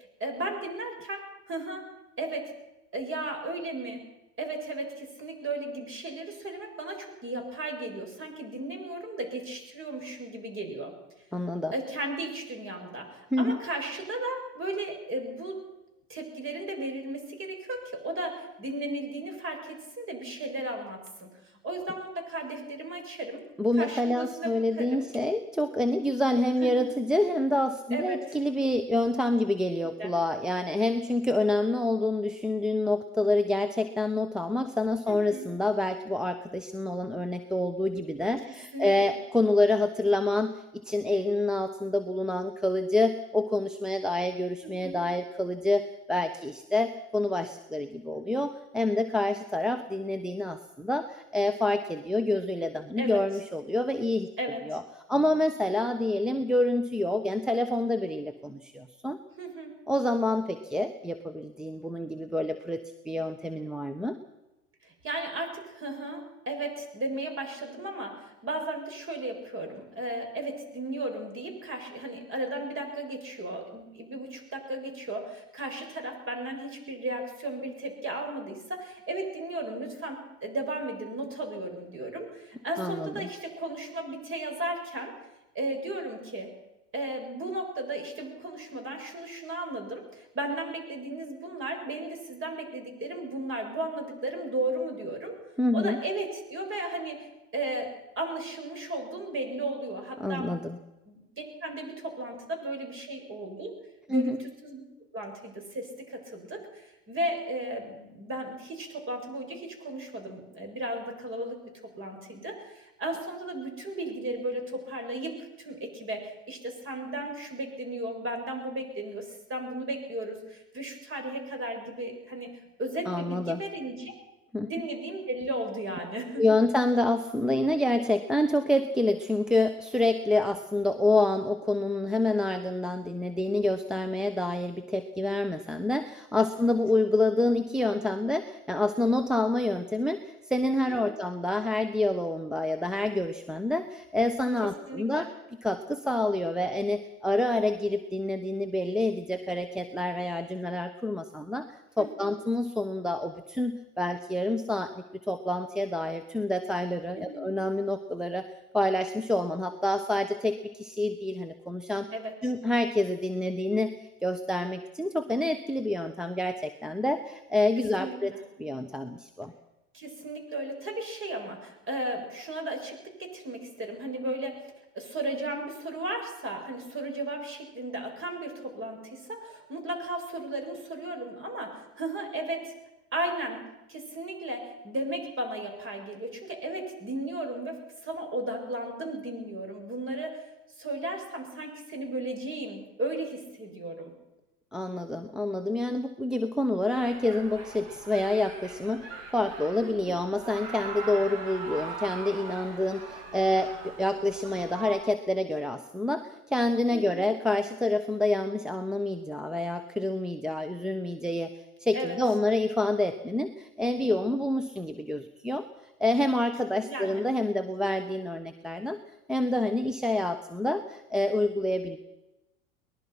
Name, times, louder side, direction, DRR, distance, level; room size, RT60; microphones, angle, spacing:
voice 1, 0.2-1.8 2.2-2.5 2.9-4.0 4.4-10.9 11.7-15.6 16.1-21.3 21.6-23.4 23.8-24.5 24.8-25.0 26.6-26.9 27.9-28.2 30.0-30.1 35.1-35.5 38.7-39.2 44.6-45.0 53.0-53.2 54.4-54.8 59.4-59.7 64.8-85.1 85.5-86.5 86.9-95.4 95.7-97.3 97.5-100.5 101.1-103.7 104.1-104.4 104.6-104.8 105.1-111.6 112.0-122.5 122.8-124.1 124.6-126.5 140.9-141.1 144.9-145.3 152.0-152.3 157.1-157.5 162.1-162.4 168.0-168.4 169.9-174.6 174.9-182.7 183.1-183.6 183.9-190.4 190.8-194.1 199.8-200.2 206.9-207.2 211.9-212.2 216.8-217.2, right 1 dB, 30° right, 4 dB, 7.5 m, -35 dB
voice 2, 11.3-11.7 13.3-13.6 23.6-54.3 54.6-54.8 55.1-59.2 59.9-64.1 82.8-83.3 95.6-96.0 100.2-100.8 104.1-104.4 123.1-123.6 124.5-124.7 126.4-145.3 145.6-151.7 152.0-158.4 158.7-162.1 162.4-163.9 164.2-168.3 168.6-169.5 194.7-211.5 211.8-215.6 216.0-219.0 219.3-222.0, left 2 dB, ahead, 4 dB, 1.3 m, -27 dB
sound 1, 196.9-205.0, right 4 dB, 60° right, 7.4 m, -41 dB
23.0 x 20.0 x 6.0 m, 0.96 s
hypercardioid pair, 95°, 43 cm